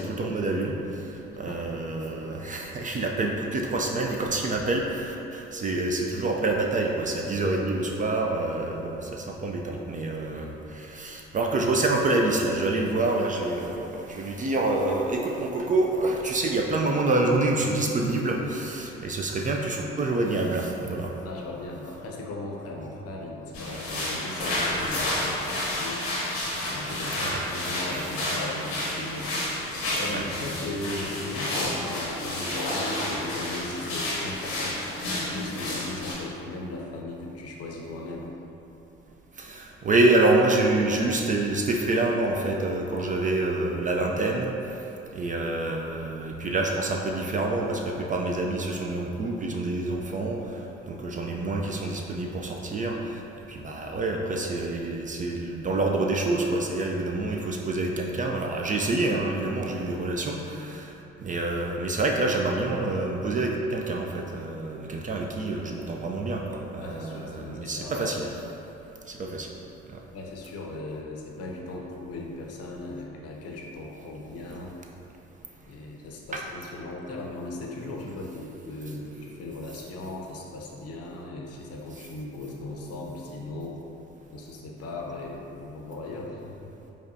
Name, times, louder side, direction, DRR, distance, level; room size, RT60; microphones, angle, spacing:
voice 1, 0.0-21.1 26.6-26.7 27.2-27.4 27.9-28.0 30.1-30.2 39.4-44.5 45.1-53.2 53.5-60.9 61.2-68.3 69.1-69.5 69.9-70.0 76.3-76.4, right 2 dB, 30° right, 0 dB, 0.4 m, -27 dB
voice 2, 21.2-26.0 26.7-29.3 29.9-34.8 35.1-38.2 66.8-68.1 70.1-74.7 75.7-83.8 84.3-86.7, left 2 dB, 55° left, -1 dB, 0.6 m, -37 dB
sound 1, 23.5-36.1, left 1 dB, 85° left, 0.9 m, -30 dB
4.8 x 2.2 x 2.6 m, 3.0 s
hypercardioid pair, 55°, 30 cm